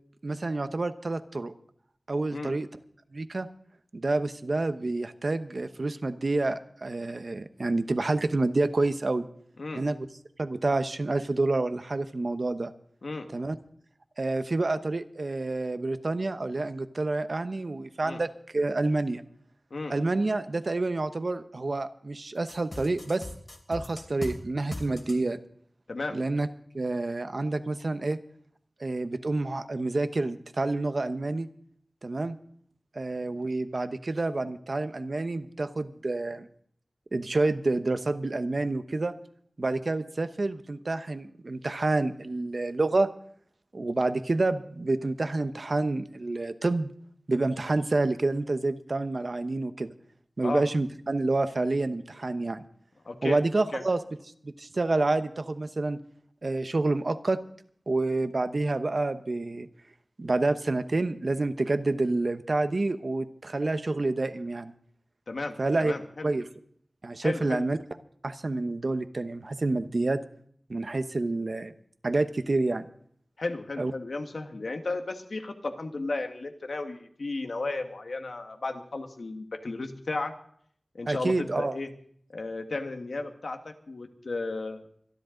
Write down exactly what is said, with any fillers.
مثلا يعتبر ثلاث طرق. أول امم طريق طريق أمريكا، ده بس ده بيحتاج فلوس مادية، آه، يعني تبقى حالتك المادية كويس أوي، امم لأنك بتصرف لك بتاع عشرين ألف دولار ولا حاجة في الموضوع ده. امم تمام. آه، في بقى طريق آه، بريطانيا أو اللي هي إنجلترا يعني، وفي امم عندك آه، ألمانيا. امم ألمانيا ده تقريبا يعتبر هو مش أسهل طريق بس أرخص طريق من ناحية الماديات، تمام. لأنك آه، عندك مثلا إيه، آه، بتقوم مع- مذاكر تتعلم لغة ألماني. تمام. آه، وبعد كده بعد ما تتعلم ألماني بتاخد آه، شوية دراسات بالألماني وكده. وبعد كده بتسافر بتمتحن امتحان اللغة، وبعد كده بتمتحن امتحان الطب. بيبقى امتحان سهل كده، إن انت ازاي بتتعامل مع العيانين وكده، ما بيبقاش اه، امتحان اللي هو فعليا امتحان يعني. وبعد اوكي، كده اوكي. خلاص بتش- بتشتغل عادي، بتاخد مثلا آه، شغل مؤقت. وبعديها بقى ب... بعدها بسنتين لازم تجدد البتاعة دي وتخليها شغل دائم يعني. تمام، فلا هي تمام. حلو، كويس يعني. شايف حلو، ان حلو. المانيا احسن من الدول التانية من حيث الماديات، من حيث ال- حاجات كتير يعني. حلو، حلو، أو حلو، يا مسهل. يعني انت بس في خطه الحمد لله، يعني اللي انت ناوي في نوايا معينه بعد ما تخلص البكالوريوس بتاعك ان شاء الله اكيد تبدا اه. ايه، آه، تعمل النيابه بتاعتك وت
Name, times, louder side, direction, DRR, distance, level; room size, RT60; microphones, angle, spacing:
voice 1, 0.2-1.5 2.1-2.7 3.1-3.5 3.9-9.3 9.7-10.1 10.4-12.7 13.3-13.5 14.2-19.2 19.9-23.2 23.7-25.4 26.1-26.5 26.7-28.2 28.8-31.5 32.0-32.4 32.9-36.5 37.1-39.1 39.6-43.1 43.7-46.9 47.3-49.9 50.4-52.7 53.2-54.0 54.4-56.0 56.4-57.4 57.9-59.7 60.2-64.7 65.6-65.9 66.2-66.5 67.0-67.8 68.2-70.2 70.7-71.7 72.0-72.9 73.8-73.9 81.1-81.7, right 2 dB, 60° right, 10 dB, 0.9 m, -28 dB
sound 1, 22.5-24.4 24.7-25.2, left 1 dB, 45° left, 2.9 m, -38 dB
voice 2, 53.1-53.4 53.7-53.8 65.3-66.3 67.2-67.6 73.4-80.3 80.9-81.9 82.3-84.8, left 3 dB, 85° left, 5 dB, 1.7 m, -34 dB
25.0 x 10.5 x 3.9 m, 0.62 s
wide cardioid pair, 70°, 0 cm